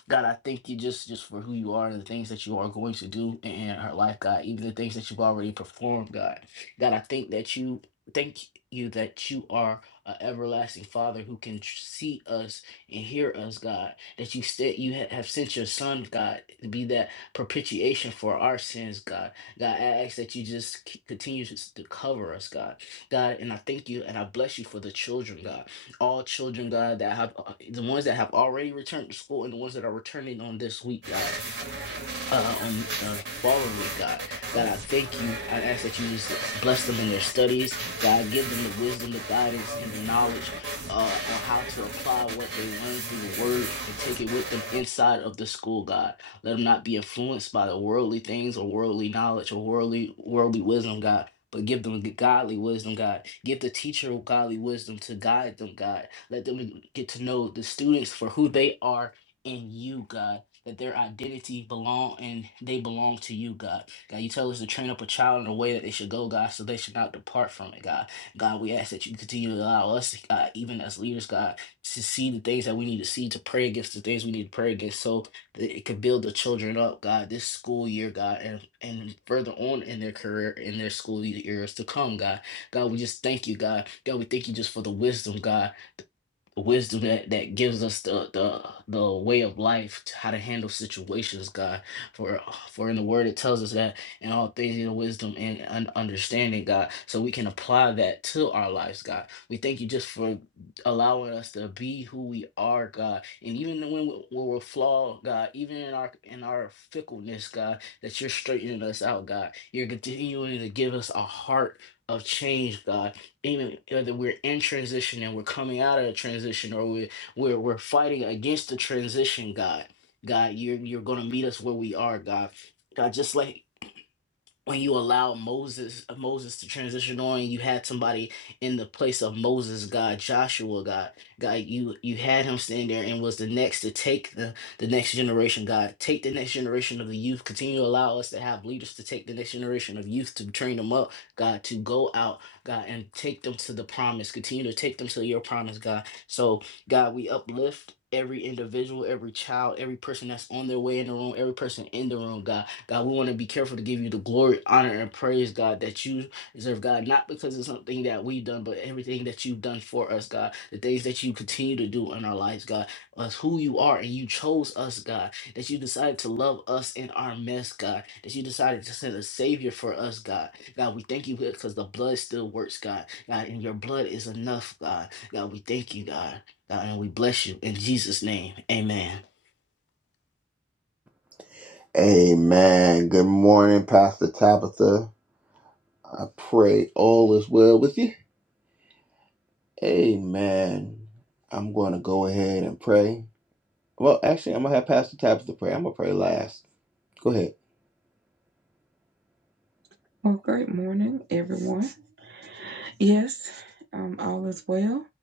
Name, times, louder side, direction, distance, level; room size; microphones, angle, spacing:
voice 1, 0.0-7.8 8.1-8.5 8.7-9.8 10.1-31.6 32.3-59.1 59.4-60.4 60.7-85.9 86.6-119.9 120.2-122.7 123.0-123.5 123.8-123.9 124.7-131.1 131.4-147.8 148.1-176.4 176.7-179.2, left 5 dB, 70° left, 0.4 m, -28 dB
sound 1, 31.0-44.8, right 2 dB, 80° right, 1.3 m, -34 dB
voice 2, 181.6-185.1 186.0-188.2 189.8-190.9 191.5-193.2 194.0-196.6 197.2-197.5, right 1 dB, 10° right, 0.3 m, -20 dB
voice 3, 200.2-201.9 202.2-205.0, right 1 dB, 60° right, 0.8 m, -26 dB
3.1 x 2.4 x 3.5 m
head